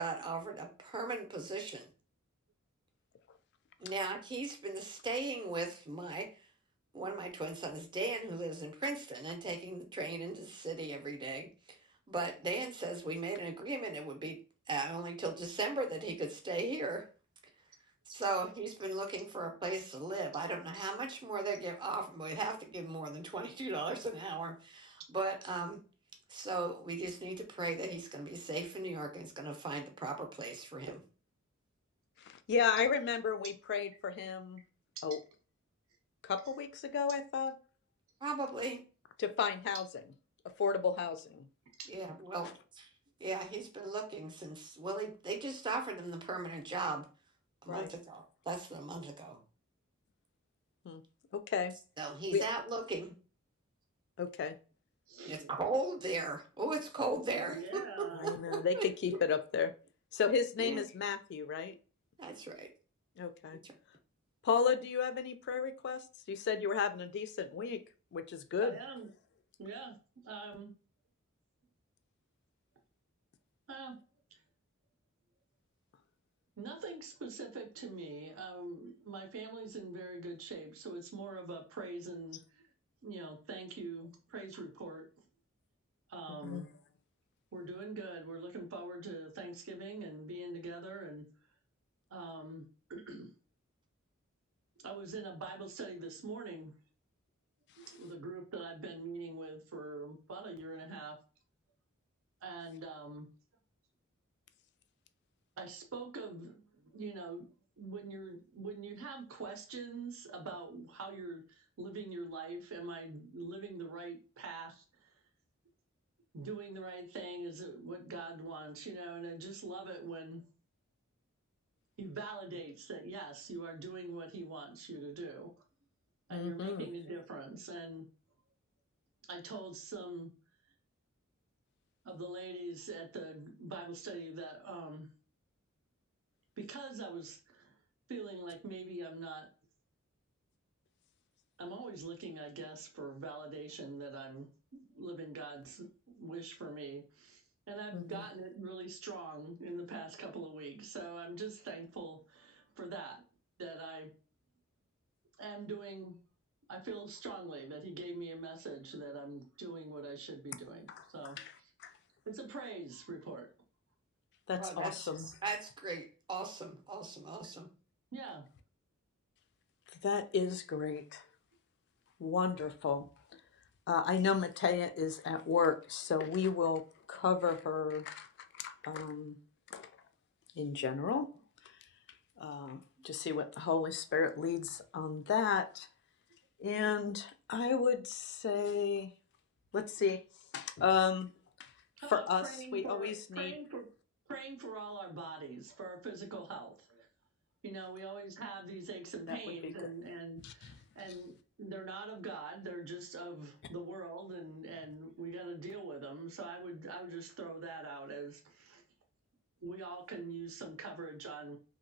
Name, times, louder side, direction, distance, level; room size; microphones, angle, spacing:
voice 1, 0.0-1.9 3.8-6.3 6.9-11.8 12.1-14.4 14.7-17.1 18.1-25.8 26.3-30.9 38.2-38.8 41.9-42.9 43.2-47.1 47.6-49.4 52.0-53.1 55.3-58.8 60.6-60.8 62.2-62.7 63.6-63.7 164.6-165.1 165.4-167.7, right 3 dB, 20° right, 0.5 m, -38 dB
voice 2, 32.2-34.6 35.0-35.2 36.2-37.5 39.2-39.8 40.6-41.5 47.7-47.9 50.8-51.0 51.3-51.7 52.3-52.5 54.2-54.5 58.1-59.7 60.1-61.7 63.2-63.6 64.4-67.8 68.1-68.8 86.3-86.6 126.3-126.9 147.9-148.3 161.4-161.5 161.8-161.9 164.5-165.3 169.9-171.3 172.2-173.1 173.9-179.4 179.7-179.9 180.6-181.3 181.6-181.7 182.4-185.9 186.6-189.1 189.7-190.2 190.5-191.3 191.6-191.7 192.1-192.4 192.7-193.5 199.3-199.4 199.6-199.9 200.4-200.5, left 6 dB, 55° left, 0.3 m, -33 dB
voice 3, 41.8-42.2 55.1-55.5 57.4-58.3 61.7-61.8 68.1-68.2 68.6-69.1 69.6-70.0 70.2-70.7 73.7-74.0 74.3-74.4 76.6-82.6 83.0-85.1 86.1-86.7 87.5-91.3 92.1-93.3 94.8-96.7 97.8-101.2 102.4-103.3 105.6-107.5 107.8-115.2 116.3-120.4 122.0-125.5 126.3-128.1 129.3-130.3 132.0-135.1 136.6-137.8 138.1-139.5 141.6-147.4 147.7-153.2 153.6-154.1 155.4-156.2 156.7-161.7 162.3-163.5 168.1-168.5 192.0-193.9 194.3-197.1 197.6-201.3 201.6-208.8 209.6-211.6, right 3 dB, 70° right, 0.5 m, -44 dB
2.8 x 2.6 x 2.6 m
head